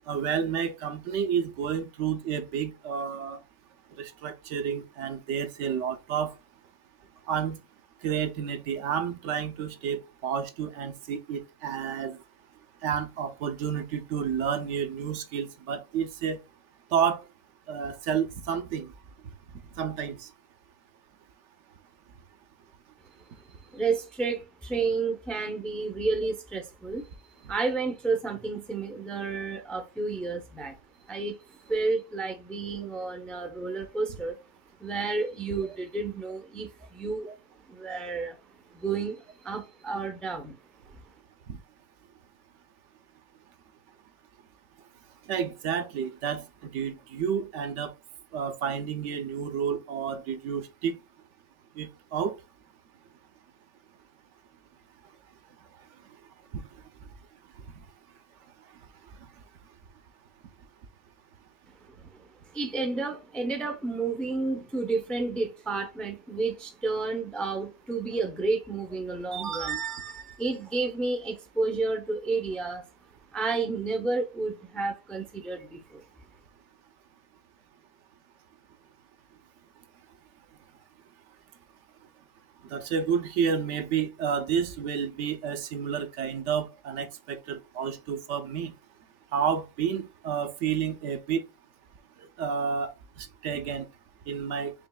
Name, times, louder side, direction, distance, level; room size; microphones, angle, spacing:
voice 1, 0.1-3.4 4.0-6.3 7.3-7.6 8.0-12.2 12.8-16.4 16.9-17.2 17.7-18.9 19.8-20.3 45.3-46.4 46.7-47.9 48.3-51.0 51.8-52.4 82.7-88.7 89.3-91.4 92.4-92.9 93.2-93.9 94.3-94.7, right 7 dB, 70° right, 0.9 m, -30 dB
voice 2, 23.2-27.1 27.5-30.8 31.1-34.4 34.8-37.3 37.7-38.4 38.7-40.6 62.0-72.9 73.3-76.0, right 3 dB, ahead, 0.4 m, -31 dB
5.2 x 2.9 x 2.2 m
omnidirectional pair, 1.3 m